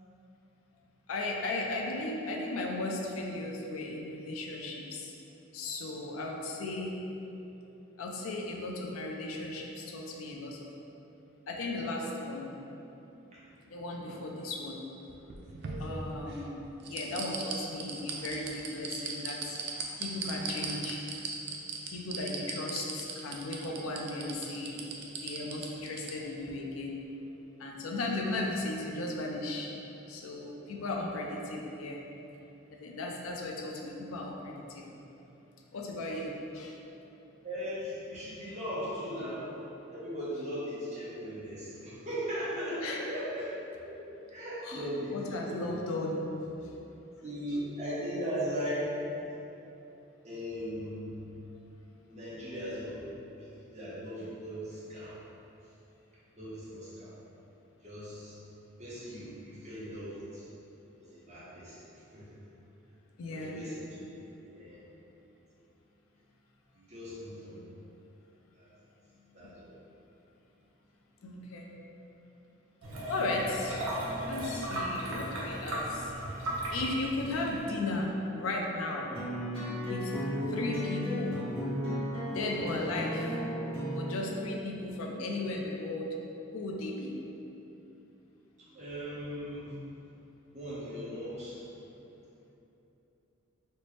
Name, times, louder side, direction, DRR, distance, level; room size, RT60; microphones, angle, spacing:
voice 1, 1.1-5.1 5.5-7.0 8.0-10.7 11.5-12.5 13.7-14.9 15.8-16.6 16.8-21.0 21.9-24.8 25.2-27.0 27.6-29.7 30.1-32.0 32.7-35.0 35.7-36.8 42.8-43.0 44.6-44.8 45.1-46.8 63.2-63.6 69.4-69.5 71.2-71.7 73.1-73.9 74.2-76.1 76.7-79.2 79.9-80.1 80.5-81.3 82.3-83.4 83.9-86.2 86.5-87.2, left 2 dB, 85° left, 0 dB, 0.4 m, -36 dB
sound 1, 15.1-16.4 16.8-26.1 26.5-26.6, right 5 dB, 50° right, 0.3 m, -37 dB
voice 2, 37.4-39.5 39.9-43.5 43.9-44.0 44.3-45.8 47.2-48.9 50.2-51.2 52.1-53.0 53.4-55.2 56.3-57.2 57.8-58.4 58.8-60.4 61.0-61.8 62.1-62.5 63.3-64.0 64.4-64.8 66.7-67.6 68.5-68.7 69.3-69.7 88.7-89.8 90.5-91.6, equal, 35° right, -10 dB, 0.9 m, -38 dB
sound 2, 72.8-77.8, right 1 dB, 90° right, 0.7 m, -36 dB
sound 3, 79.1-84.2, equal, 30° left, 0.8 m, -34 dB
4.3 x 2.0 x 3.1 m, 2.9 s
head